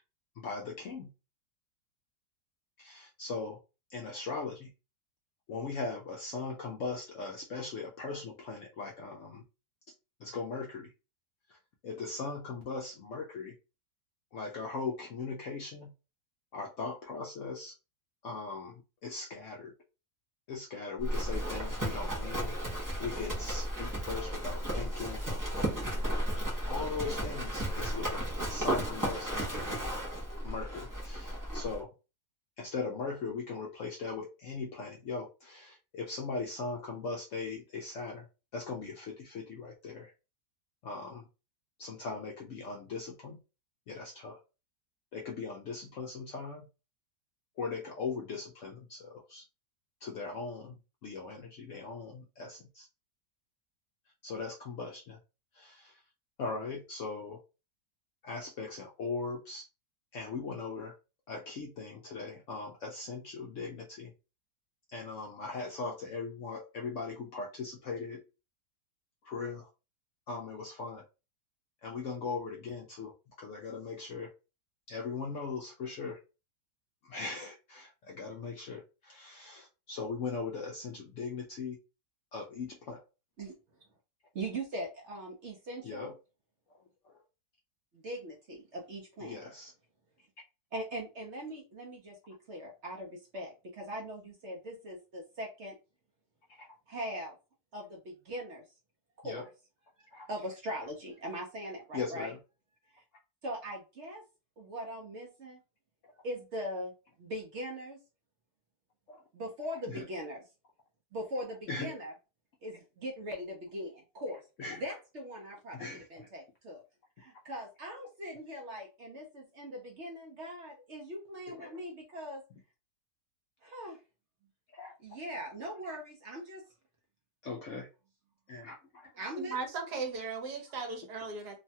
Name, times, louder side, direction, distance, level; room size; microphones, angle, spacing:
voice 1, 0.4-1.1 2.8-3.6 3.9-4.7 5.5-9.4 10.2-10.9 11.5-11.6 11.8-13.5 14.3-15.9 16.5-17.7 18.2-19.7 20.5-22.6 23.0-25.2 26.6-29.8 30.4-31.9 32.6-38.3 38.5-40.1 40.8-41.3 41.8-43.4 43.9-44.4 45.1-46.7 47.6-49.4 50.0-50.7 51.0-52.9 54.2-55.2 55.5-56.0 56.4-57.4 58.2-59.7 60.1-60.9 61.3-64.1 64.9-68.2 69.2-69.7 70.3-71.0 71.8-73.1 73.4-74.3 74.9-76.2 77.0-81.8 82.3-83.0 85.8-86.1 87.0-87.1 89.2-89.7 96.5-96.7 99.2-99.5 100.1-100.3 101.9-102.4 109.1-109.2 109.9-110.1 111.7-111.9 114.6-114.8 115.7-116.3 121.5-121.7 124.7-125.0 127.4-127.9 128.5-129.1, left 4 dB, 70° left, 0.7 m, -39 dB
Livestock farm animals working animals, 21.0-31.8, equal, 25° right, 0.4 m, -34 dB
voice 2, 84.3-86.1 87.9-89.5 90.7-95.8 96.9-97.4 97.7-98.6 99.2-99.4 100.3-102.3 102.9-103.0 103.4-104.2 104.6-105.6 106.2-106.9 107.2-108.0 109.3-110.4 111.1-112.1 112.6-116.8 117.2-122.4 123.6-124.0 125.0-126.6 129.2-129.6, equal, 60° right, 0.8 m, -41 dB
voice 3, 129.4-131.6, right 4 dB, 75° right, 1.4 m, -37 dB
3.1 x 2.2 x 2.7 m
omnidirectional pair, 1.8 m